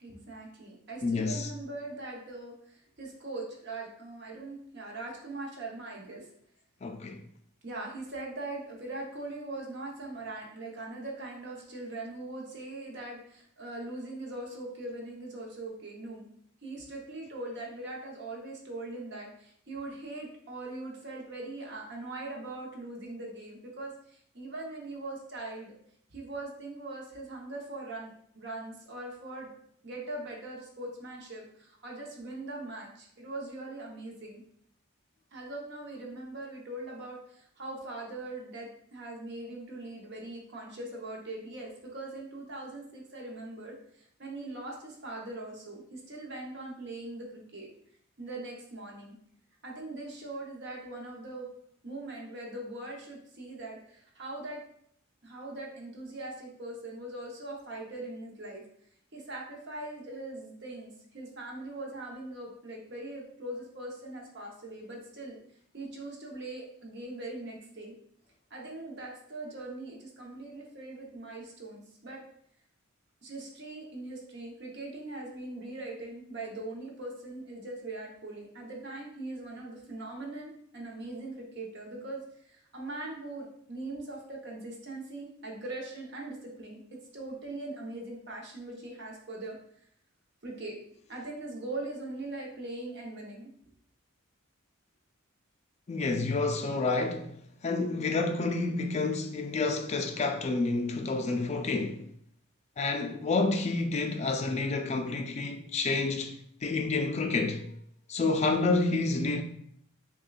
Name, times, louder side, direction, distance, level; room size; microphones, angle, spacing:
voice 1, 0.0-6.2 7.6-16.2 16.6-25.7 26.1-29.5 29.8-34.4 35.3-47.7 48.2-49.2 49.6-51.5 51.8-54.6 55.2-58.6 59.1-65.4 65.7-67.9 68.5-72.2 73.2-86.8 87.1-89.6 90.4-90.8 91.1-93.5, right 2 dB, 55° right, 0.9 m, -41 dB
voice 2, 1.0-1.5 6.8-7.2 95.9-102.1 102.8-107.7 108.1-109.4, left 3 dB, 30° left, 0.4 m, -29 dB
6.3 x 2.3 x 2.4 m
head